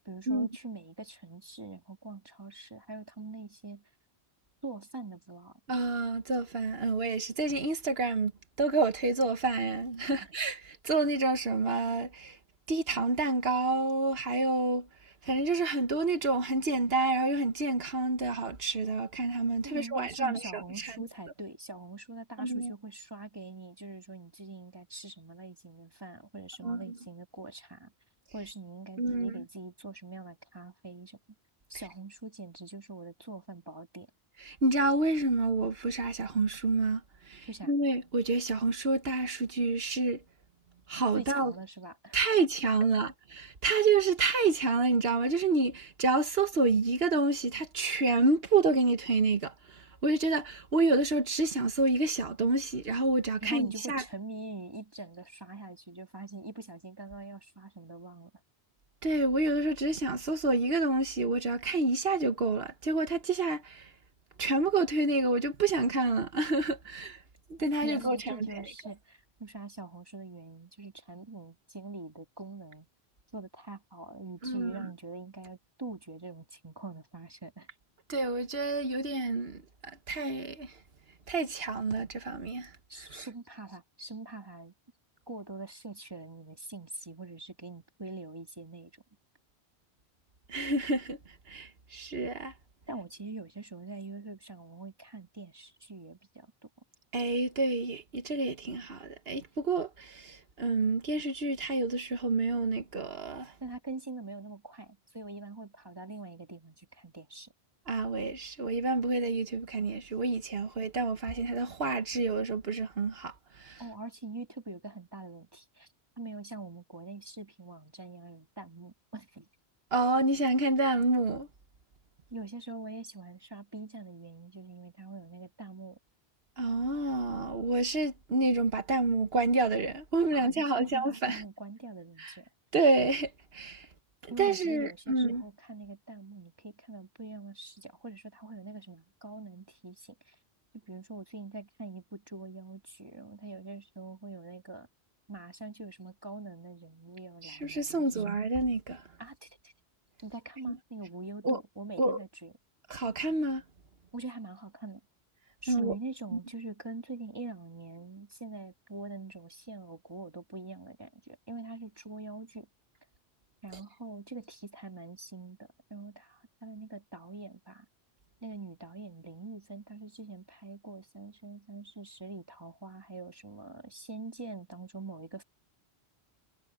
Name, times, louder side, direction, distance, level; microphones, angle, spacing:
voice 1, 0.0-3.8 4.6-5.5 19.6-27.9 28.3-31.2 31.7-34.1 37.5-37.7 41.2-42.2 53.4-58.3 67.8-72.9 73.3-77.7 82.9-84.7 85.3-89.0 92.9-96.5 103.6-107.5 113.8-115.9 116.2-119.5 122.3-126.0 130.3-132.5 134.3-140.4 140.7-144.9 145.3-148.2 149.2-149.7 150.2-152.5 154.1-155.0 155.6-162.7 163.6-167.9 168.4-175.4, right 3 dB, 20° right, 2.3 m, -44 dB
voice 2, 5.7-8.3 8.6-12.4 12.7-14.9 15.2-21.0 22.4-22.7 26.6-27.0 29.0-29.4 34.5-40.2 40.9-41.5 42.1-54.0 59.0-63.9 64.4-67.2 67.5-68.5 74.4-74.9 78.1-80.7 81.3-82.7 83.0-83.3 90.5-91.2 91.5-92.5 97.1-103.5 107.9-113.8 119.9-121.5 126.6-131.4 132.2-132.3 132.7-133.9 134.4-135.4 147.4-149.0 150.6-150.8 151.4-151.6 152.0-152.2 152.9-153.6 155.7-156.0 156.3-156.4, right 3 dB, 65° right, 1.6 m, -29 dB
omnidirectional pair, 1.1 m